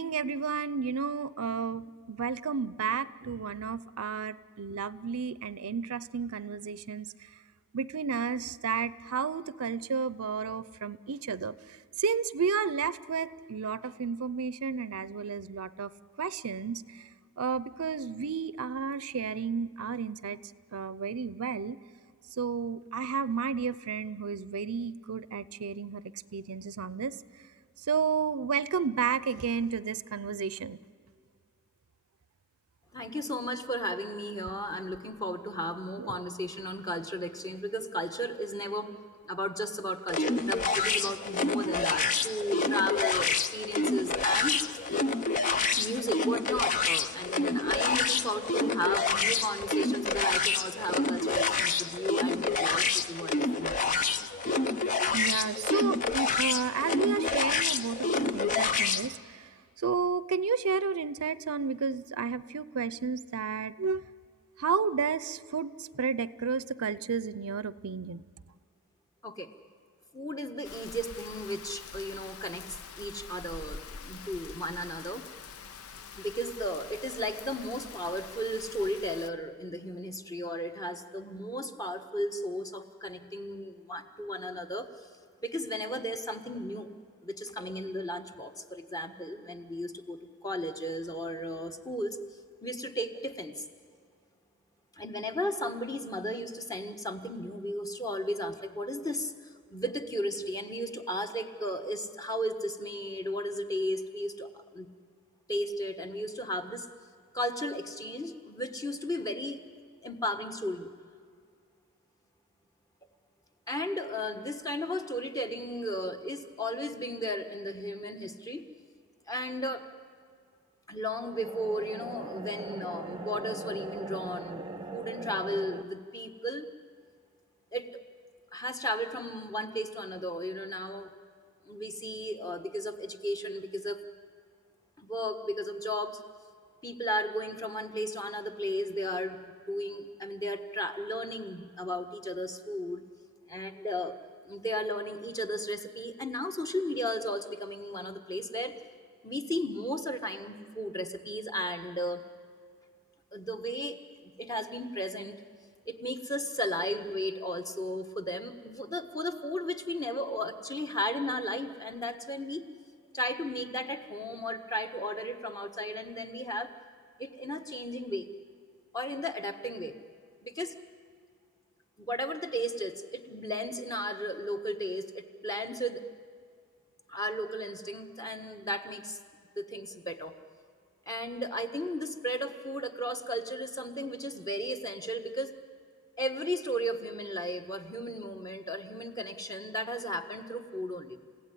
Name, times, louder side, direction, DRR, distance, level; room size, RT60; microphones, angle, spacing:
voice 1, 0.0-7.1 7.7-15.9 16.2-17.1 17.4-20.4 20.7-21.8 22.4-26.0 26.3-27.1 27.9-30.8 36.0-36.2 55.1-59.5 59.8-64.0 64.6-68.2, right 6 dB, 85° right, 17 dB, 0.6 m, -32 dB
voice 2, 32.9-38.9 39.3-44.8 45.7-53.9 69.2-69.5 70.1-75.2 76.1-84.9 85.4-86.9 87.2-92.2 92.6-93.6 95.0-99.3 99.7-104.9 105.5-106.9 107.3-109.6 110.0-110.9 113.7-118.6 119.3-119.8 120.9-126.7 127.7-128.0 128.5-131.1 131.7-134.0 135.0-136.2 136.8-143.0 143.5-144.2 144.4-148.7 149.2-152.2 153.3-154.0 154.2-155.4 155.8-162.6 163.1-166.7 167.2-168.2 168.9-169.9 170.4-170.7 172.0-176.0 177.1-179.2 179.6-180.3 181.1-185.5 186.2-191.2, equal, 15° left, 6 dB, 1.3 m, -35 dB
sound 1, 40.1-59.1, left 4 dB, 35° left, 0.7 m, -28 dB
Rain, 70.6-79.3, left 5 dB, 90° left, 0.8 m, -46 dB
Eerie Landscape Background Sound, 121.2-125.8, right 3 dB, 25° right, 0.8 m, -40 dB
29.5 x 16.5 x 9.9 m, 2.1 s
head